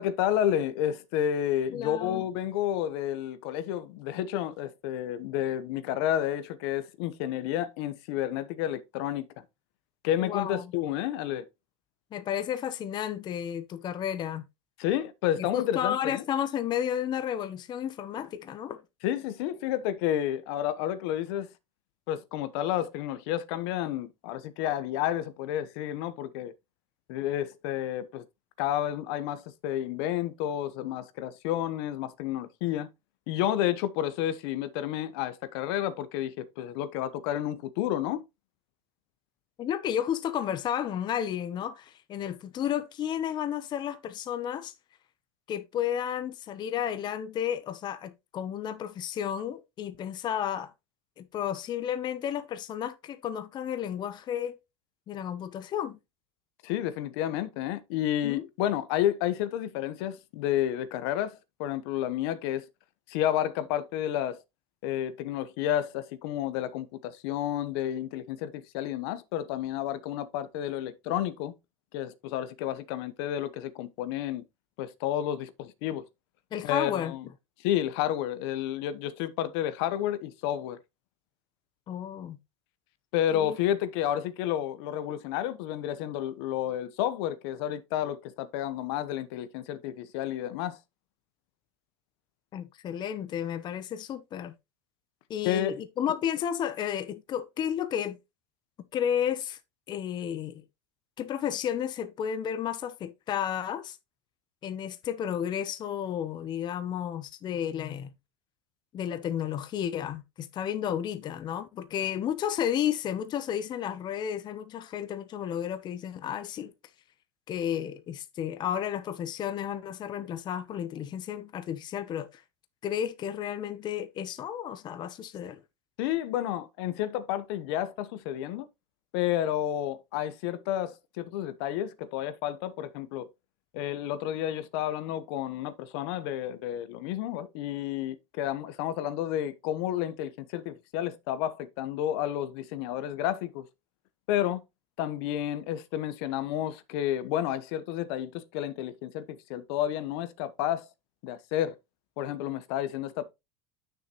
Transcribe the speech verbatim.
¿Qué tal, Ale? Este, No, yo vengo del colegio, de hecho, este, de mi carrera, de hecho, que es Ingeniería en Cibernética Electrónica. ¿Qué me cuentas wow, tú, eh, Ale? me parece fascinante tu carrera. Sí, pues Y está muy justo interesante, ahora ¿eh? estamos en medio de una revolución informática, ¿no? Sí, sí, sí, fíjate que ahora, ahora que lo dices, pues como tal las tecnologías cambian, ahora sí que a diario se podría decir, ¿no? Porque este, pues cada vez hay más este, inventos, más creaciones, más tecnología. Y yo, de hecho, por eso decidí meterme a esta carrera, porque dije, pues es lo que va a tocar en un futuro, ¿no? Es lo que yo justo conversaba con alguien, ¿no? En el futuro, ¿quiénes van a ser las personas que puedan salir adelante, o sea, con una profesión? Y pensaba, eh, posiblemente las personas que conozcan el lenguaje de la computación. Sí, definitivamente, ¿eh? ¿Mm? Y bueno, hay, hay ciertas diferencias de, de carreras, por ejemplo, la mía que es, sí abarca parte de las eh, tecnologías así como de la computación, de inteligencia artificial y demás, pero también abarca una parte de lo electrónico, que es pues ahora sí que básicamente de lo que se componen pues todos los dispositivos. El hardware. Pero sí, el hardware, el, yo, yo estoy parte de hardware y software. Oh, Pero qué fíjate que ahora sí que lo, lo revolucionario pues vendría siendo lo del software, que es ahorita lo que está pegando más de la inteligencia artificial y demás. excelente, me parece súper. ¿Y, Que y cómo piensas, eh, co- qué es lo que crees, eh, qué profesiones se pueden ver más afectadas en este progreso, digamos, de la, de la tecnología que está viendo ahorita, ¿no? Porque mucho se dice, mucho se dice en las redes, hay mucha gente, muchos blogueros que dicen, ah, sí, que este, ahora las profesiones van a ser reemplazadas por la inteligencia artificial, pero ¿crees que es realmente eso? O sea, ¿va a suceder? sí, bueno, en cierta parte ya está sucediendo, pero hay ciertas, ciertos detalles que todavía falta. Por ejemplo, el otro día yo estaba hablando con una persona de, de lo mismo, ¿va? Y quedamos, estábamos hablando de cómo la inteligencia artificial estaba afectando a los diseñadores gráficos, pero también este, mencionamos que, bueno, hay ciertos detallitos que la inteligencia artificial todavía no es capaz de hacer. Por ejemplo, me estaba diciendo esta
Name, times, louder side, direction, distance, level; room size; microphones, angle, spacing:
voice 1, 0.0-9.2 10.0-11.4 14.8-16.2 19.0-21.5 22.1-26.5 27.1-28.2 28.6-32.9 33.3-38.2 56.6-62.6 63.1-64.4 64.8-71.5 71.9-74.4 74.8-76.0 76.6-77.2 77.6-80.8 83.1-90.8 95.4-95.8 126.0-128.7 129.1-133.3 133.7-143.6 144.3-144.6 145.0-150.9 151.2-151.8 152.2-153.2, left 11 dB, 70° left, 1.0 m, -30 dB
voice 2, 1.7-2.3 10.2-10.7 12.1-14.4 15.4-18.8 39.6-44.7 45.5-50.7 51.2-54.5 55.1-56.0 58.2-58.5 76.5-77.1 81.9-82.4 83.3-83.6 92.5-94.5 95.3-98.2 98.9-99.6 99.9-100.6 101.2-104.0 104.6-108.1 108.9-116.7 117.5-122.4 122.8-125.6, left 9 dB, 35° left, 0.8 m, -32 dB
9.2 x 6.5 x 3.0 m
supercardioid pair, 140°, 13 cm